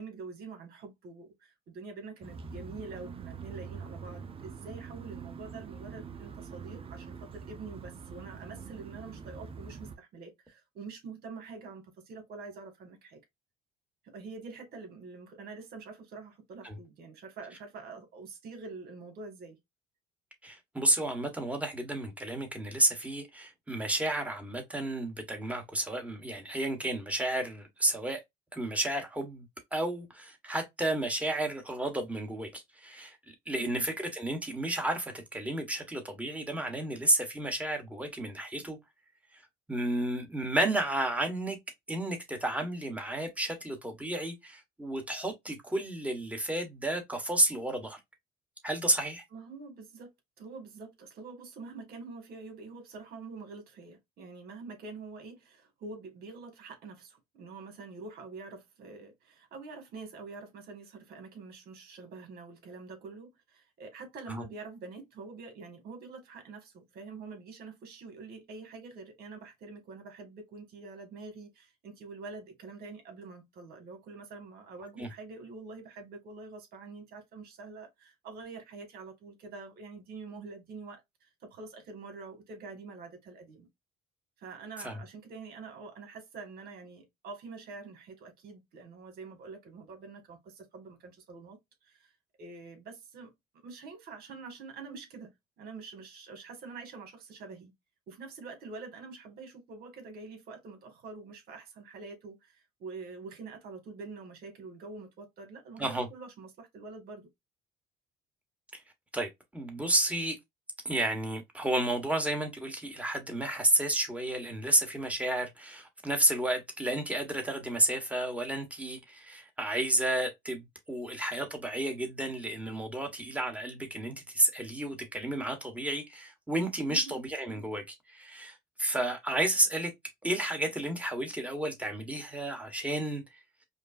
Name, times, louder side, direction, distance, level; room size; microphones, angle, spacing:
voice 1, 0.0-13.2 14.0-19.6 33.6-33.9 49.3-83.7 84.4-91.6 91.8-92.1 92.4-93.3 93.6-95.3 95.6-97.7 98.1-107.3 126.9-127.2, right 4 dB, 65° right, 1.8 m, -46 dB
sound 1, 2.2-10.0, right 6 dB, 35° right, 0.5 m, -44 dB
voice 2, 20.4-28.2 28.5-29.5 29.7-33.2 33.5-38.8 39.7-41.6 41.9-48.0 48.6-49.2 64.3-64.4 75.0-75.1 84.8-85.0 105.8-106.1 109.1-110.4 110.8-129.9 130.2-133.2, right 1 dB, 10° right, 1.3 m, -31 dB
5.1 x 2.3 x 2.4 m
cardioid pair, 110°, 17 cm